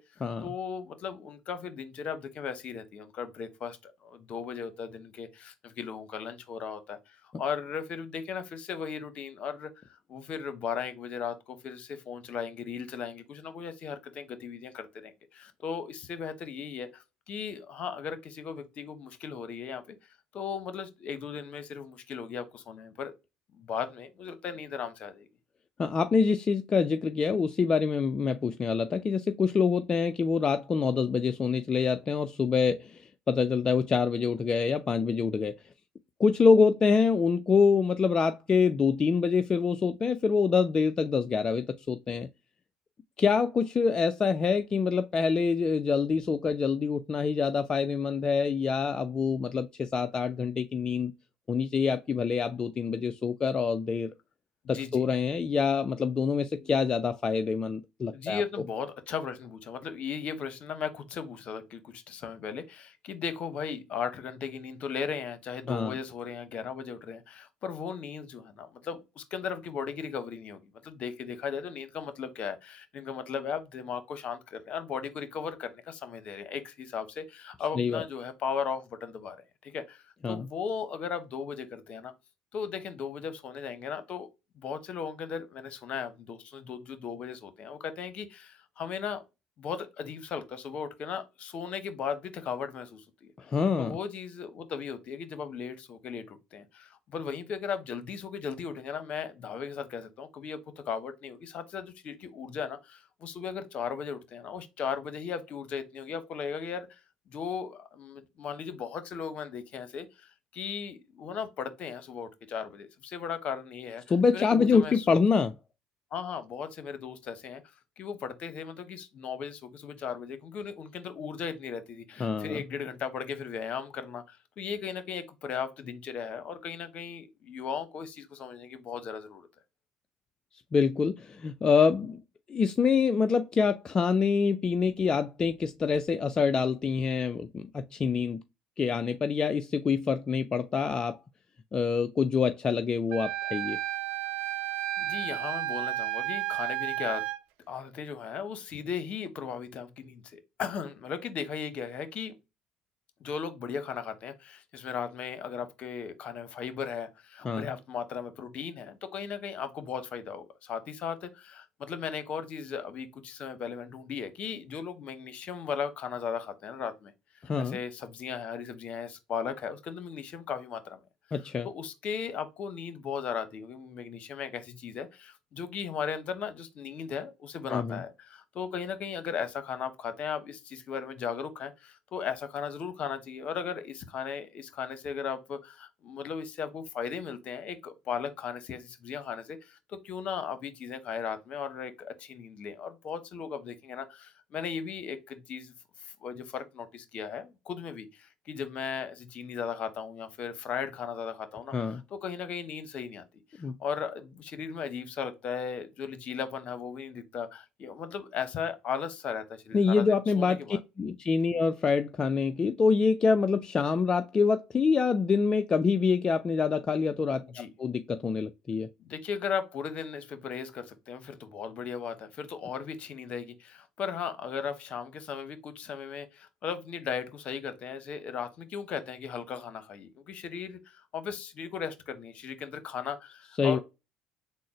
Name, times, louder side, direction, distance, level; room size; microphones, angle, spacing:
voice 1, 0.4-9.7 10.1-20.0 20.3-23.1 23.5-25.3 54.6-55.0 56.6-56.8 58.1-79.4 79.6-82.1 82.5-84.3 84.6-89.2 89.6-93.3 93.8-107.0 107.3-115.2 116.1-117.6 118.0-129.5 145.0-147.3 147.7-152.3 153.2-167.1 167.6-171.0 171.3-195.7 196.0-203.2 203.5-210.8 217.4-217.7 219.1-233.8, left 7 dB, 55° left, 0.8 m, -37 dB
voice 2, 25.8-35.5 36.2-42.3 43.2-51.1 51.5-54.1 54.7-58.4 65.7-65.9 77.8-78.0 80.2-80.5 93.5-94.0 114.1-115.6 122.2-122.6 130.7-132.2 132.5-138.4 138.8-141.2 141.7-143.8 157.4-157.7 167.5-167.8 171.3-171.7 177.7-178.0 201.7-202.0 203.6-203.8 209.7-218.9 233.6-233.8, left 5 dB, 35° left, 0.3 m, -26 dB
Wind instrument woodwind instrument, 143.1-147.4, right 15 dB, 75° right, 0.3 m, -32 dB
3.8 x 2.0 x 3.9 m
supercardioid pair, 75°, 3 cm